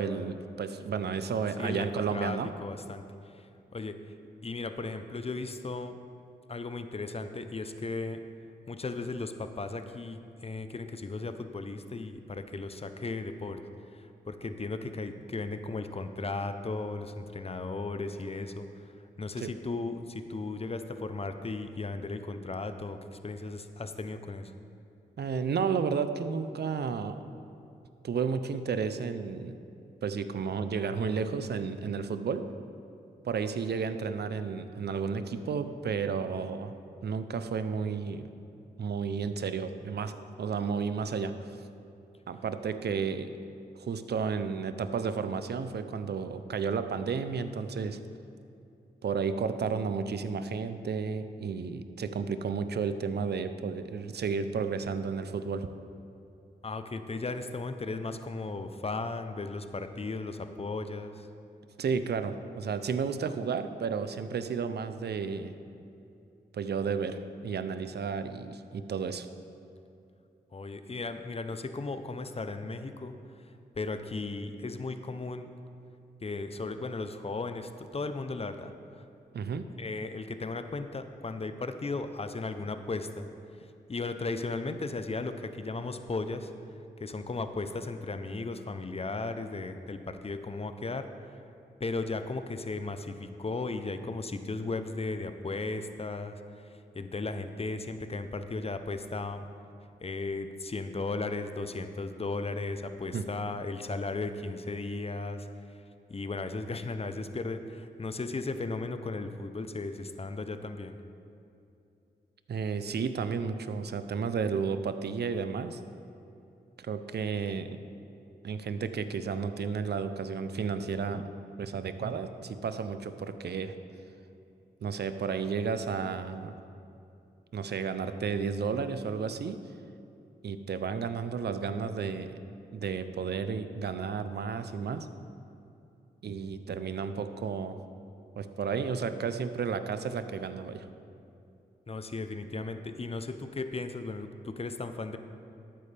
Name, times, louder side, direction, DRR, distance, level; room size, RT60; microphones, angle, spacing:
voice 1, 0.0-2.5 19.4-19.5 25.2-27.2 28.0-29.6 30.0-32.4 33.2-36.7 37.0-38.3 38.8-41.3 42.3-43.3 43.7-48.0 49.0-55.7 61.8-65.5 66.5-69.3 79.3-79.7 103.1-103.3 112.5-115.8 116.8-117.8 118.4-121.3 121.6-123.7 124.8-126.5 127.5-129.6 130.4-132.4 132.7-135.1 136.2-137.8 138.4-140.9, right 5 dB, 65° right, 10 dB, 0.6 m, -32 dB
voice 2, 1.6-3.0 3.3-4.0 4.4-5.9 6.5-8.2 8.7-13.6 13.9-18.7 19.2-24.5 56.6-61.3 70.5-73.2 73.8-75.5 76.2-79.0 79.8-83.3 83.9-86.5 87.0-91.1 91.8-96.7 96.9-99.5 100.0-105.5 106.1-110.9 141.9-145.2, left 3 dB, 35° left, 9 dB, 0.8 m, -36 dB
12.5 x 8.5 x 3.4 m, 2.7 s
supercardioid pair, 45°, 19 cm